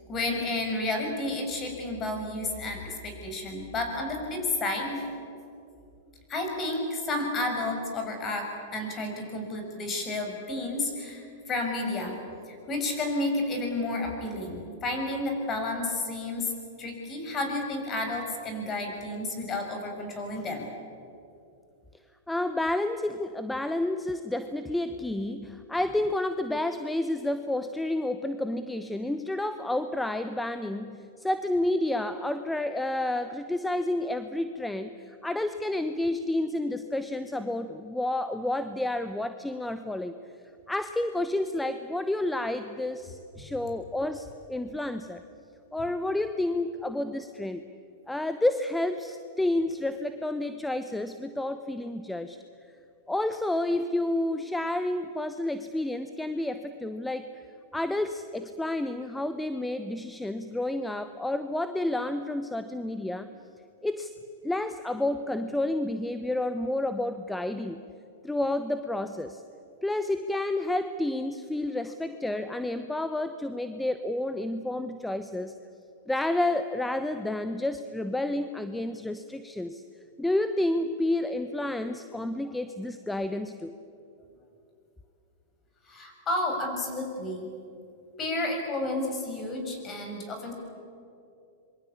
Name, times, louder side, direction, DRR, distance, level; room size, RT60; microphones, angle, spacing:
voice 1, 0.1-5.0 6.3-8.5 8.7-12.1 12.7-16.5 16.8-20.7 85.9-87.5 88.2-90.5, left 2 dB, 30° left, 2 dB, 6.9 m, -31 dB
voice 2, 22.3-40.1 40.7-45.2 45.7-47.6 48.1-52.4 53.1-57.3 57.7-63.3 63.8-64.1 64.4-67.8 68.2-69.4 69.8-75.5 76.1-79.8 80.2-83.8, left 1 dB, 5° left, 10 dB, 1.0 m, -30 dB
26.5 x 23.5 x 8.6 m, 2.7 s
hypercardioid pair, 110°, 0 cm